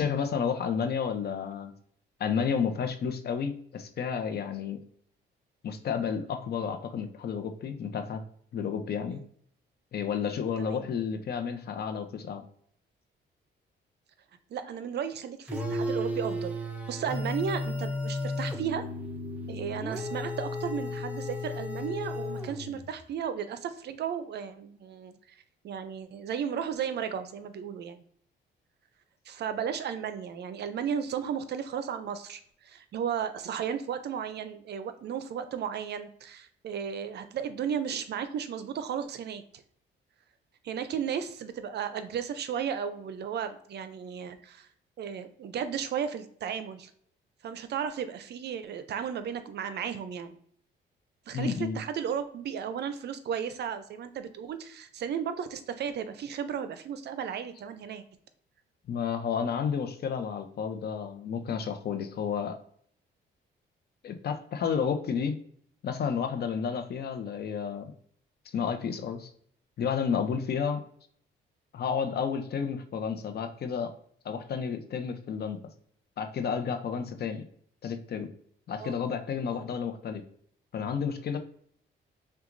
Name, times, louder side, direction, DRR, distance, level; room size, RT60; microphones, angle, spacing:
voice 1, 0.0-1.7 2.2-4.8 5.6-8.2 8.5-9.2 9.9-12.5 51.3-51.8 58.9-62.6 64.0-65.4 65.8-67.9 68.5-69.3 69.8-70.8 71.7-73.9 74.2-75.6 76.2-77.4 77.8-78.3 78.7-80.2 80.7-81.4, left 6 dB, 55° left, 7 dB, 0.6 m, -31 dB
voice 2, 10.6-10.9 14.5-16.5 16.9-18.9 19.5-25.4 25.6-28.0 29.3-39.6 40.6-44.7 45.0-46.9 47.4-50.4 51.3-58.0 78.8-79.0 79.5-79.7, right 8 dB, 55° right, 10 dB, 0.5 m, -34 dB
sound 1, 15.5-22.9, left 1 dB, 5° right, 0.7 m, -34 dB
5.9 x 2.3 x 2.6 m, 0.63 s
cardioid pair, 90°, 20 cm